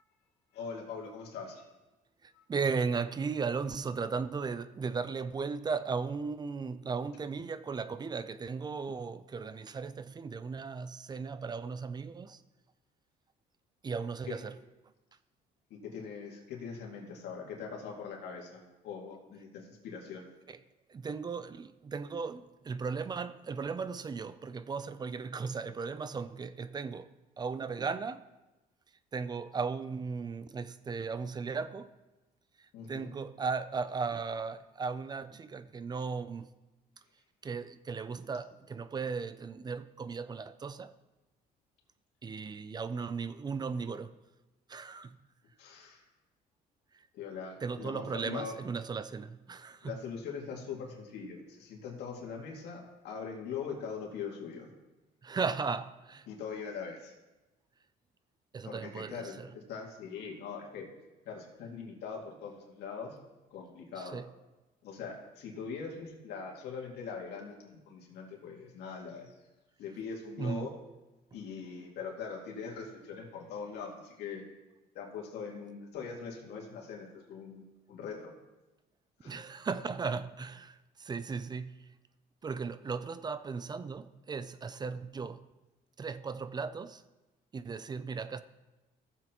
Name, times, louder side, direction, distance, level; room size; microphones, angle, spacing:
voice 1, 0.5-1.6 2.3-2.4 14.3-14.4 15.7-20.2 32.7-33.1 45.6-46.0 47.2-48.6 49.8-54.7 56.3-57.1 58.6-60.9 61.3-63.2 63.5-64.2 64.8-69.3 69.8-70.7 71.3-74.4 74.9-77.6 77.9-78.3 79.2-79.4, left 5 dB, 75° left, 2.3 m, -42 dB
voice 2, 2.2-12.4 13.8-14.6 20.5-20.6 20.9-27.1 27.4-28.2 29.1-31.9 32.9-36.5 37.4-40.9 42.2-44.1 44.7-45.2 47.6-49.9 55.2-56.3 58.5-59.5 64.0-64.2 70.4-70.7 79.2-81.8 82.4-85.4 86.0-87.0 87.5-88.4, right 5 dB, 25° right, 0.5 m, -36 dB
16.0 x 7.4 x 3.0 m
cardioid pair, 110°, 17 cm